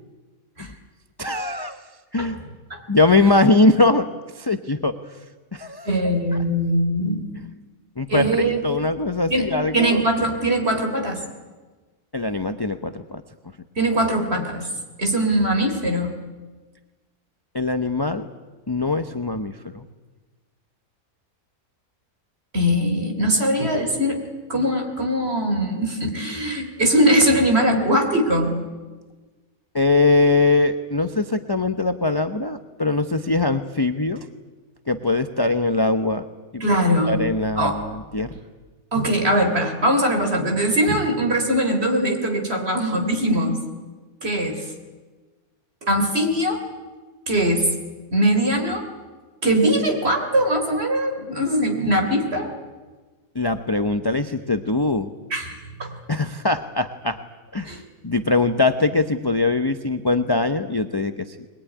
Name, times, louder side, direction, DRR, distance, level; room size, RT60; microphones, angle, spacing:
voice 1, 1.2-1.8 2.1-2.4 2.9-4.1 4.4-4.9 5.5-5.9 8.0-10.0 12.1-13.2 17.5-18.3 18.7-19.8 29.7-34.3 34.9-36.3 36.5-36.8 37.0-38.3 53.3-55.1 56.1-57.2 57.5-57.8 58.0-61.5, left 2 dB, 20° left, 8 dB, 0.6 m, -21 dB
voice 2, 5.8-7.3 8.1-8.6 9.3-11.2 13.8-14.7 15.0-16.1 22.5-24.2 24.5-28.5 36.6-37.2 37.6-37.8 38.9-43.6 44.2-44.7 45.8-46.6 47.3-47.7 48.1-48.9 49.4-52.5 55.3-55.9 57.7-57.8, right 1 dB, 40° right, 5 dB, 3.8 m, -21 dB
21.5 x 21.0 x 10.0 m, 1.3 s
omnidirectional pair, 1.6 m